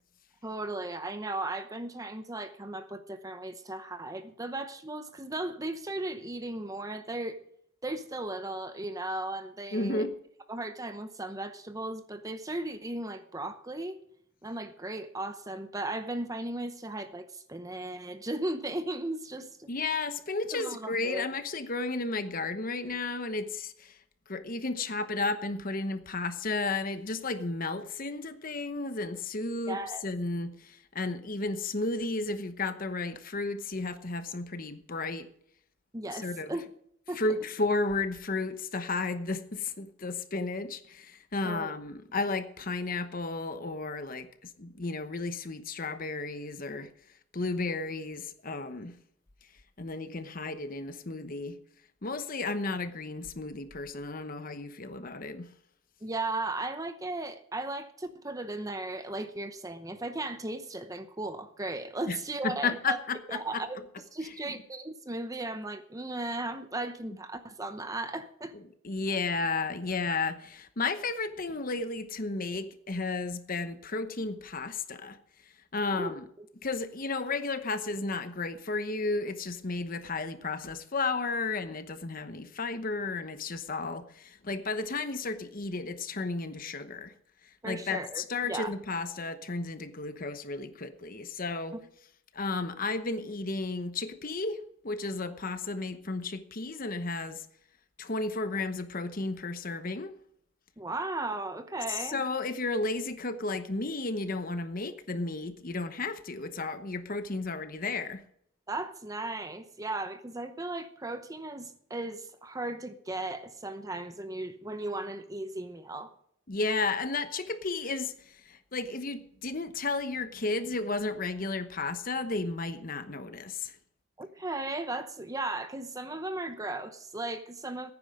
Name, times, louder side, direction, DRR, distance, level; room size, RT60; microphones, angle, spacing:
voice 1, 0.4-7.4 7.8-10.0 10.5-14.0 14.4-19.7 20.5-21.3 29.7-30.0 35.9-36.6 37.1-37.2 41.4-41.7 56.0-63.0 63.3-63.9 64.1-68.5 75.9-76.5 87.6-88.7 91.7-91.9 100.8-102.2 108.7-116.1 124.2-127.9, right 2 dB, 15° right, 10 dB, 0.8 m, -36 dB
voice 2, 9.7-10.1 19.7-24.0 24.3-35.3 36.1-36.6 37.1-44.3 44.6-46.9 47.3-49.0 49.8-51.6 52.0-55.5 62.1-62.2 62.4-63.6 64.2-64.5 68.8-75.2 75.7-76.3 76.6-87.1 87.7-91.8 92.3-97.5 98.0-100.1 101.9-108.2 116.5-123.8, left 3 dB, 40° left, 10 dB, 1.0 m, -33 dB
15.5 x 9.6 x 4.9 m, 0.70 s
head